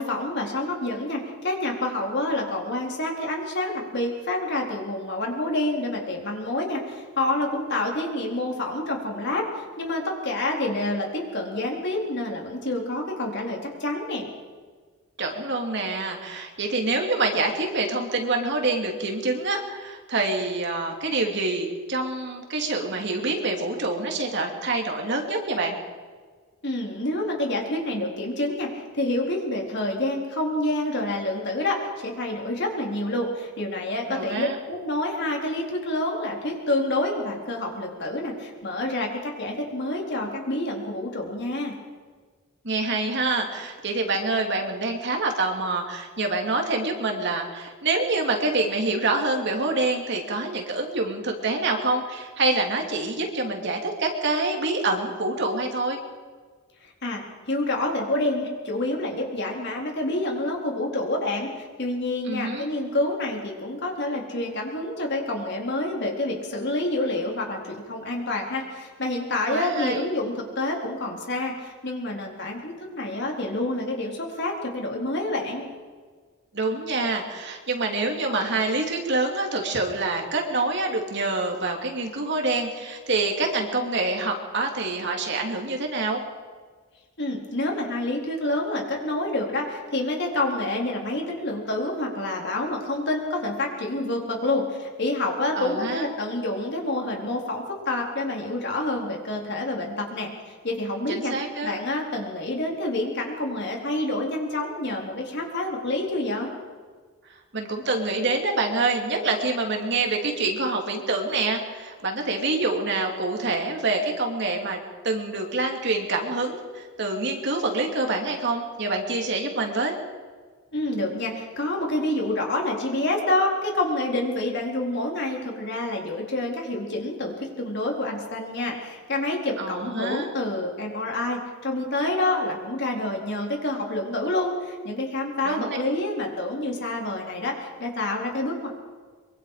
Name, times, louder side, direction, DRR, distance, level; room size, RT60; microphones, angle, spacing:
voice 1, 0.0-14.3 26.6-41.7 57.0-61.5 61.8-75.7 87.2-101.3 101.6-106.5 120.7-138.7, left 2 dB, 55° left, 0 dB, 4.3 m, -28 dB
voice 2, 15.2-25.8 34.1-34.6 42.6-56.0 62.3-62.7 69.5-70.0 76.5-86.2 95.6-96.0 101.1-101.8 107.5-120.0 129.6-130.3 135.4-135.8, right 2 dB, 55° right, 2 dB, 3.0 m, -26 dB
24.0 x 23.5 x 5.1 m, 1.5 s
head